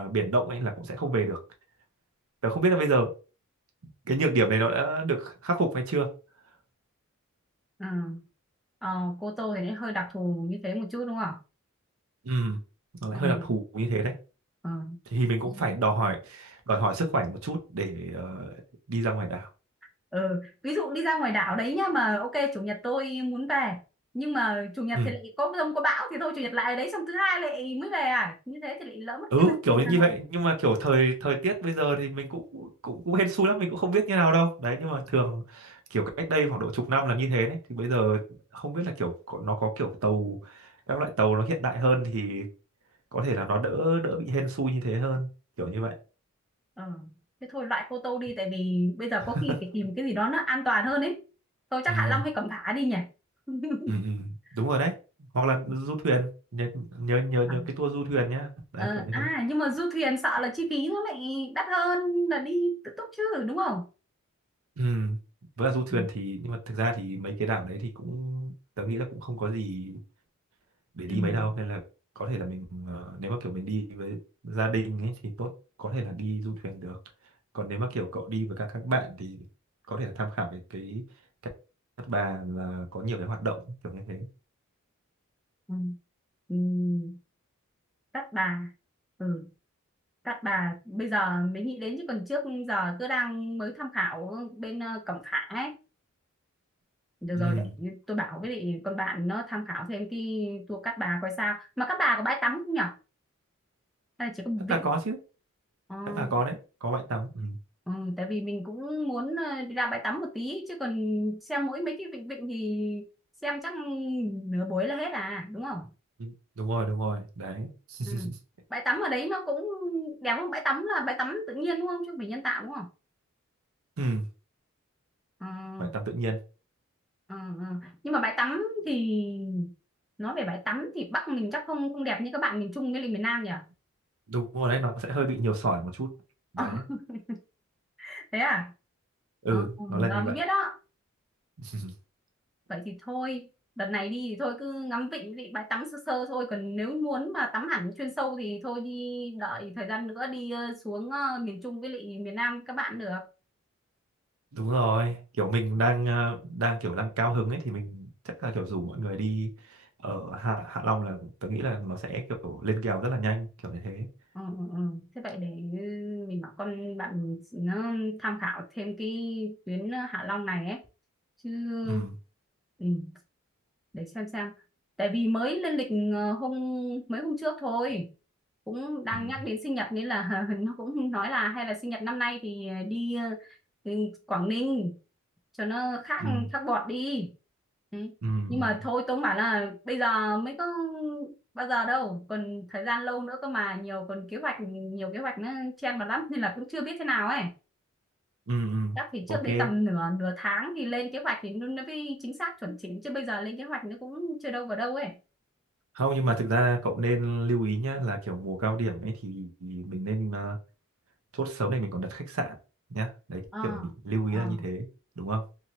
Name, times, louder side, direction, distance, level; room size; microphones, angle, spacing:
voice 1, 0.0-1.4 2.4-3.1 4.1-6.1 12.2-12.6 13.0-14.1 15.1-18.5 18.9-19.5 24.9-25.1 29.3-38.2 38.5-42.5 43.1-45.3 45.6-45.9 51.9-52.2 53.9-54.9 55.3-59.3 64.8-65.2 65.6-70.0 71.0-71.8 72.2-74.2 74.4-75.5 75.8-77.0 77.5-79.4 79.9-81.0 82.0-84.3 97.3-97.7 104.7-105.2 106.1-107.6 116.2-118.3 124.0-124.3 125.8-126.4 134.3-136.1 136.5-136.8 139.4-140.3 141.6-141.9 154.5-158.1 158.4-159.5 160.0-164.1 171.8-172.1 179.1-179.3 186.2-186.5 188.2-188.8 198.5-199.0 199.3-199.7 205.9-210.6 211.3-212.6 212.9-214.9 215.2-215.4, right 2 dB, 75° right, 0.7 m, -28 dB
voice 2, 7.8-8.2 8.8-11.4 13.1-13.5 14.6-15.0 15.4-15.7 20.1-23.8 24.1-30.1 46.8-47.1 47.5-51.2 51.7-53.1 53.5-54.0 57.5-57.7 58.8-63.9 65.9-66.1 71.1-71.5 85.7-86.0 86.5-87.2 88.1-88.7 89.2-89.5 90.2-95.7 97.2-103.0 104.2-104.8 105.9-106.3 107.9-113.1 113.4-115.9 118.1-118.3 118.7-122.9 125.4-126.0 127.3-129.7 130.2-133.6 136.6-137.4 138.0-138.7 139.5-140.7 142.7-143.5 143.8-153.2 164.3-170.8 171.4-172.1 172.8-173.1 173.9-174.5 175.0-178.1 178.7-183.6 183.8-185.0 185.6-187.3 187.9-188.1 188.5-197.5 199.0-205.2 213.5-213.9 214.3-214.7, equal, ahead, 0.4 m, -31 dB
2.8 x 2.7 x 2.9 m
head